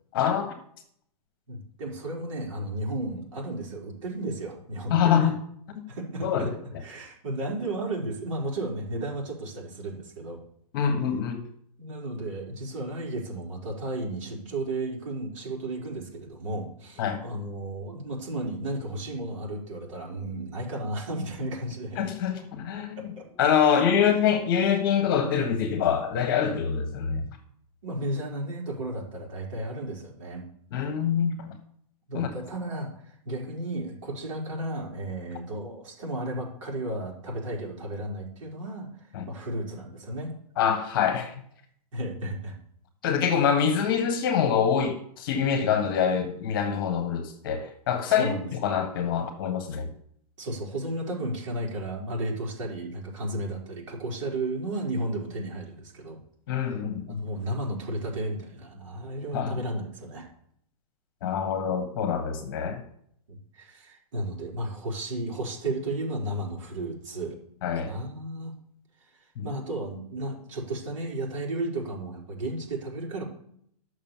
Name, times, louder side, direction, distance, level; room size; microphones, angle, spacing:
voice 1, 0.1-0.5 4.9-5.4 6.2-6.5 10.7-11.4 17.0-17.2 22.0-23.0 23.4-27.2 30.7-31.5 32.1-32.3 39.1-39.2 40.6-41.3 43.0-48.3 48.6-49.9 56.5-57.2 59.3-59.6 61.2-62.8 67.6-67.9 69.4-69.6, left 7 dB, 35° left, 1.4 m, -25 dB
voice 2, 1.5-5.3 5.9-6.5 6.8-10.4 11.8-22.1 23.0-23.3 23.6-23.9 27.8-30.5 32.1-40.3 41.9-42.6 48.1-48.5 50.4-56.2 56.6-60.3 63.3-67.4 67.7-68.5 69.4-73.2, right 1 dB, 55° right, 4.6 m, -33 dB
12.5 x 6.6 x 7.3 m
hypercardioid pair, 175°, 20 cm